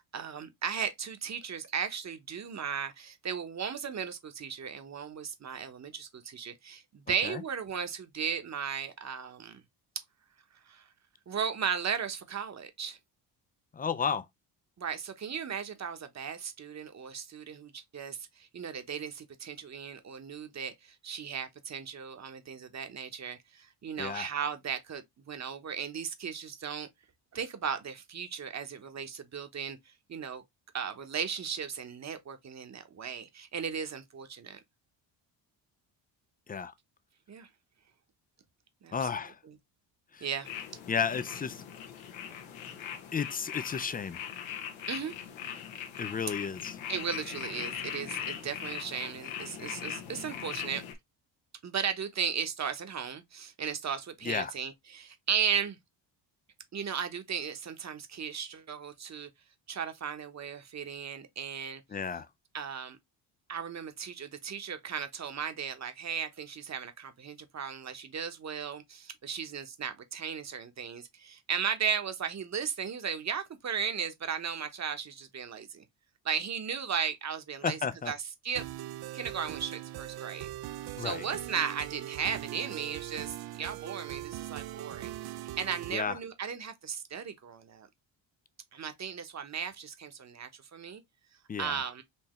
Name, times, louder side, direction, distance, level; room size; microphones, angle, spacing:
voice 1, 0.0-9.6 10.7-10.8 11.3-13.0 14.8-26.9 27.3-30.4 30.7-34.6 37.3-37.5 38.8-39.1 40.2-40.5 44.9-45.1 46.9-50.8 51.6-55.8 56.7-59.3 59.7-61.8 62.5-63.0 63.5-75.8 76.2-77.8 78.1-78.2 78.4-78.6 79.1-80.5 81.0-87.9 88.7-91.0 91.6-92.0, right 7 dB, 35° right, 1.0 m, -36 dB
voice 2, 13.7-14.3 24.0-24.3 36.5-36.7 38.9-39.4 40.1-40.3 40.9-41.6 43.1-44.2 46.0-46.8 54.2-54.5 61.9-62.3 77.6-78.1 81.0-81.2 85.9-86.2 91.5-91.8, left 6 dB, 20° left, 0.4 m, -33 dB
sound 1, 40.4-50.9, left 9 dB, 85° left, 1.1 m, -40 dB
sound 2, 78.6-85.9, right 14 dB, 55° right, 0.5 m, -41 dB
4.5 x 2.8 x 3.0 m
cardioid pair, 80°, 46 cm